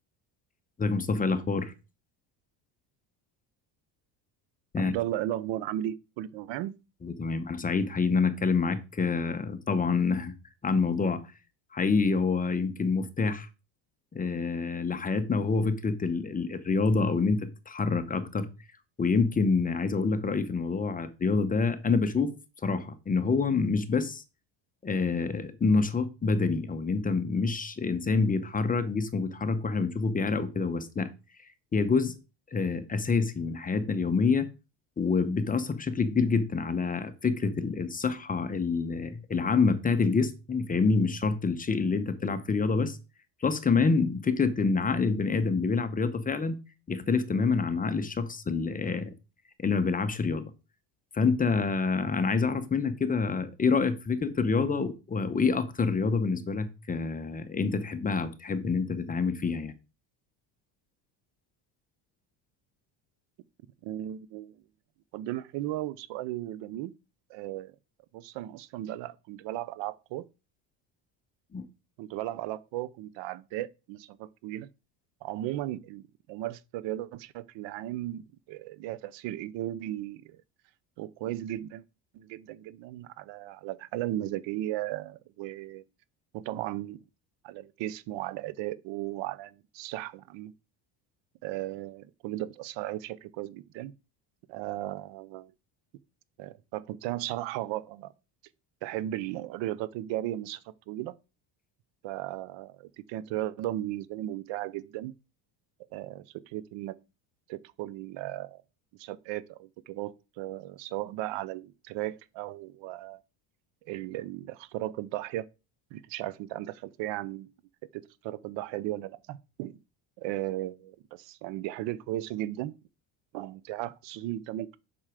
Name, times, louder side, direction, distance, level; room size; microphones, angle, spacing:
voice 1, 0.8-1.7 4.7-4.9 7.0-10.3 10.6-11.2 11.7-13.5 14.1-18.5 19.0-22.3 22.6-24.2 24.8-31.1 31.7-32.1 32.5-34.5 35.0-43.0 43.4-46.6 46.9-49.1 49.6-50.4 51.1-59.7 71.5-71.6, left 4 dB, 20° left, 0.8 m, -27 dB
voice 2, 4.7-6.7 63.8-64.6 65.1-66.9 67.3-67.7 68.1-70.2 72.0-74.7 75.2-80.4 81.0-81.8 82.1-85.8 86.3-87.0 87.4-90.5 91.4-93.9 94.5-95.5 96.4-98.1 98.8-101.1 102.0-105.1 105.9-107.0 107.5-108.6 109.0-113.2 113.9-115.5 115.9-117.5 117.9-119.8 120.2-122.7 123.3-124.8, right 14 dB, 70° right, 0.7 m, -36 dB
7.4 x 6.1 x 5.0 m
cardioid pair, 140°, 46 cm